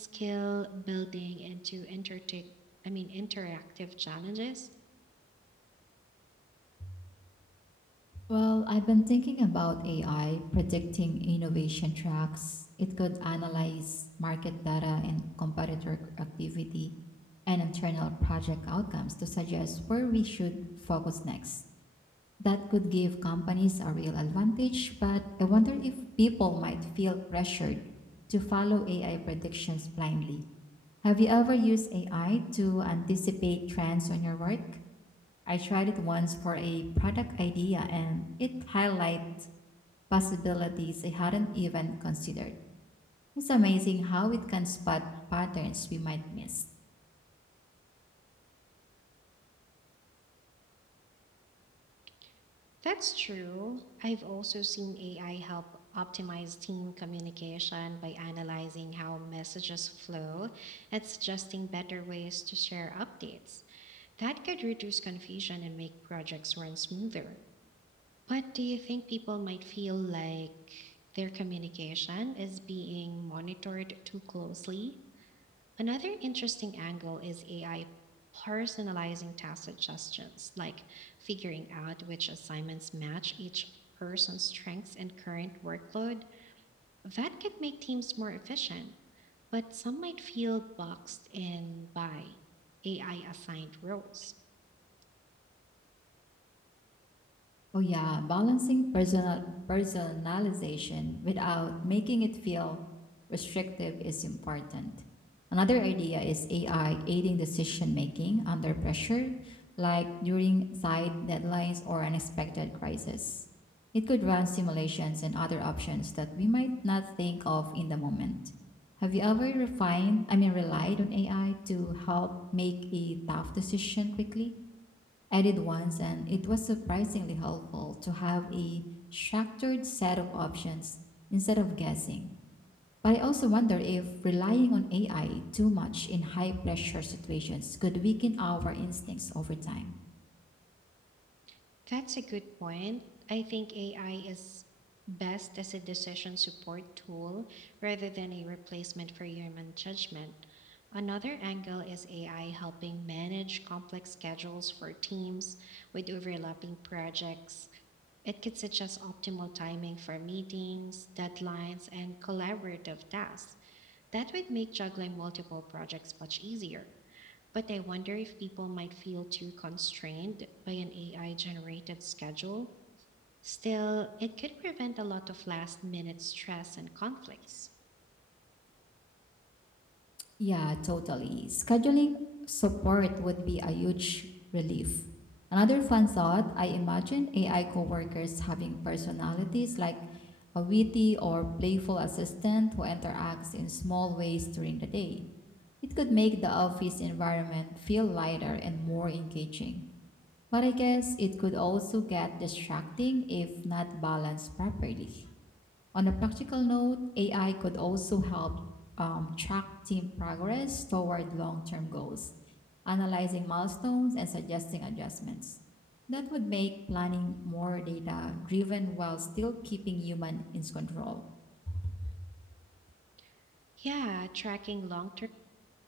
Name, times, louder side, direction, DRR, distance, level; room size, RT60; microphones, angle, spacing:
voice 1, 0.0-2.5 2.8-4.7 52.2-52.3 52.8-55.6 55.9-67.4 68.3-73.9 74.1-75.3 75.8-77.9 78.3-83.7 84.0-86.6 87.0-88.9 89.2-92.4 92.8-94.3 141.5-141.6 141.9-143.0 143.3-144.6 145.1-157.8 158.2-172.7 173.4-177.7 223.2-223.3 223.8-225.3, right 4 dB, 40° right, 12 dB, 0.6 m, -39 dB
voice 2, 8.3-16.9 17.5-21.6 22.4-27.8 28.3-30.4 31.0-34.6 35.5-39.2 40.1-42.5 43.5-45.0 45.3-46.5 97.7-99.4 99.7-102.8 103.3-104.9 105.5-113.4 113.9-118.4 119.0-124.5 125.3-128.8 129.1-130.9 131.3-132.3 133.0-139.9 180.4-182.2 182.5-184.3 184.5-185.0 185.5-190.2 190.5-195.2 196.0-199.8 200.5-205.2 205.9-208.5 209.0-212.2 212.9-215.4 216.1-221.2 221.7-221.9, left 1 dB, 25° left, 8 dB, 1.0 m, -31 dB
16.5 x 10.0 x 7.8 m, 1.1 s
head